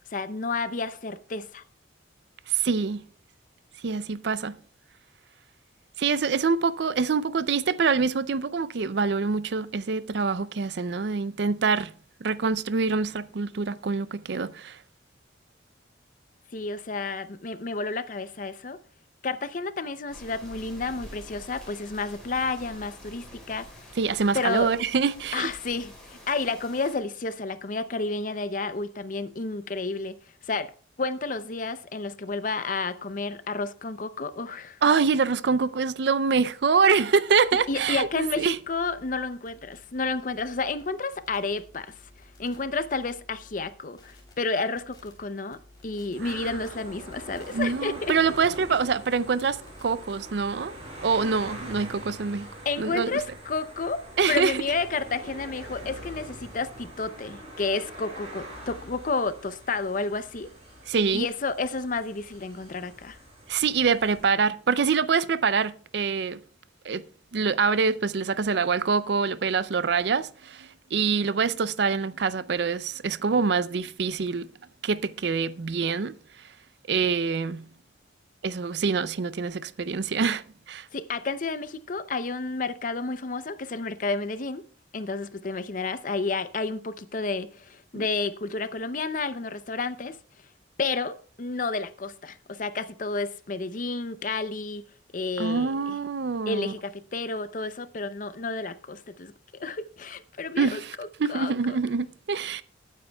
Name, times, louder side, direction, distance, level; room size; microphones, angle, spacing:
voice 1, 0.1-1.6 16.5-18.8 19.2-23.9 24.3-24.7 25.3-30.2 30.4-30.7 31.0-34.8 37.7-42.1 42.4-48.2 52.6-60.5 61.1-63.2 80.9-84.6 84.9-90.2 90.8-94.8 95.1-96.0 96.5-101.8, left 3 dB, 45° left, 0.6 m, -31 dB
voice 2, 2.5-3.0 3.8-4.5 6.0-11.9 12.2-14.8 24.0-25.5 34.8-38.6 46.2-46.5 47.5-50.8 51.0-52.5 52.8-53.1 54.2-54.5 60.9-61.3 63.5-66.4 66.9-67.0 67.3-74.5 74.8-76.2 76.9-77.7 78.4-80.9 88.0-88.1 95.4-96.7 100.6-102.6, right 5 dB, 60° right, 0.4 m, -25 dB
sound 1, 20.1-27.0, equal, 5° left, 5.2 m, -47 dB
sound 2, 37.4-43.7 44.0-44.3 44.8-45.2 45.5-50.7, left 1 dB, 25° left, 3.3 m, -55 dB
sound 3, 46.1-64.3, right 1 dB, 35° right, 5.4 m, -44 dB
19.5 x 9.1 x 2.3 m
head